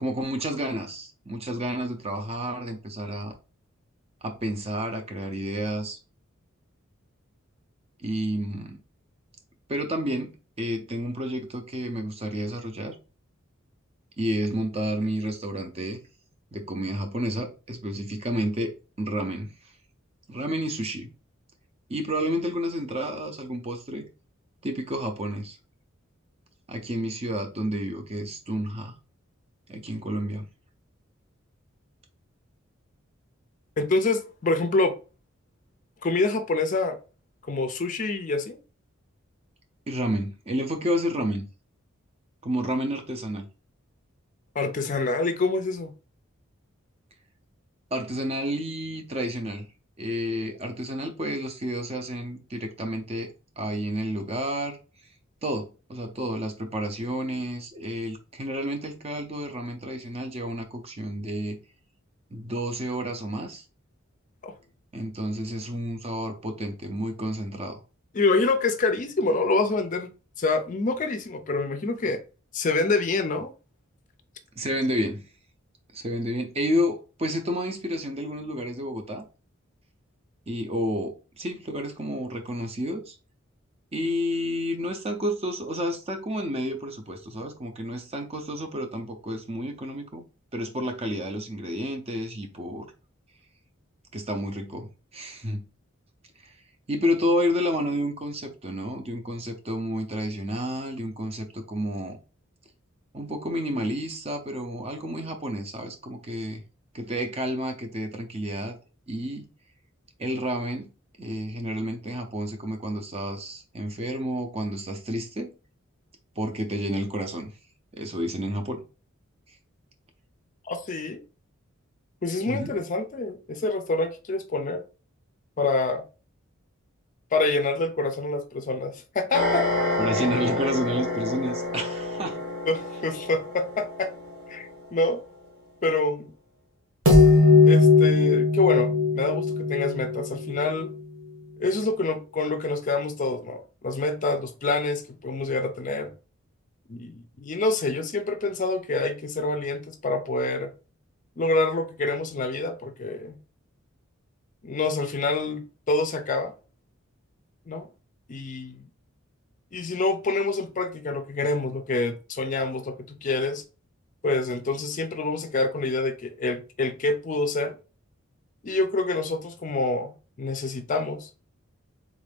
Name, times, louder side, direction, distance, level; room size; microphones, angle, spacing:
voice 1, 0.0-3.3 4.2-6.0 8.0-8.8 9.7-12.9 14.2-16.0 16.5-19.5 20.3-21.1 21.9-24.1 24.6-25.6 26.7-28.9 29.7-30.5 39.9-41.4 42.4-43.5 47.9-49.7 50.0-54.8 55.4-61.6 62.3-63.6 64.9-67.8 74.6-75.2 75.9-79.2 80.5-83.2 83.9-90.3 90.5-92.9 94.1-95.6 96.4-96.5 96.9-102.2 103.1-106.6 106.9-108.8 109.1-109.5 110.2-110.9 111.2-115.5 116.4-117.5 117.9-118.8 122.5-122.7 130.0-132.4, equal, 30° right, 0.5 m, -30 dB
voice 2, 33.8-34.9 36.0-37.0 37.5-38.6 44.6-45.9 64.4-64.5 68.1-70.1 70.4-72.2 72.5-73.5 120.7-121.2 122.2-124.8 125.6-126.0 127.3-129.7 132.7-134.1 134.5-135.2 135.8-136.3 137.6-140.9 141.6-146.1 146.9-150.7 151.4-153.4 154.6-156.5 157.7-157.9 158.3-158.8 159.7-163.6 164.2-167.7 168.6-171.3, left 3 dB, 35° left, 0.4 m, -26 dB
sound 1, 129.3-133.6 137.1-140.9, left 3 dB, 80° right, 1.6 m, -21 dB
3.6 x 2.5 x 3.4 m
head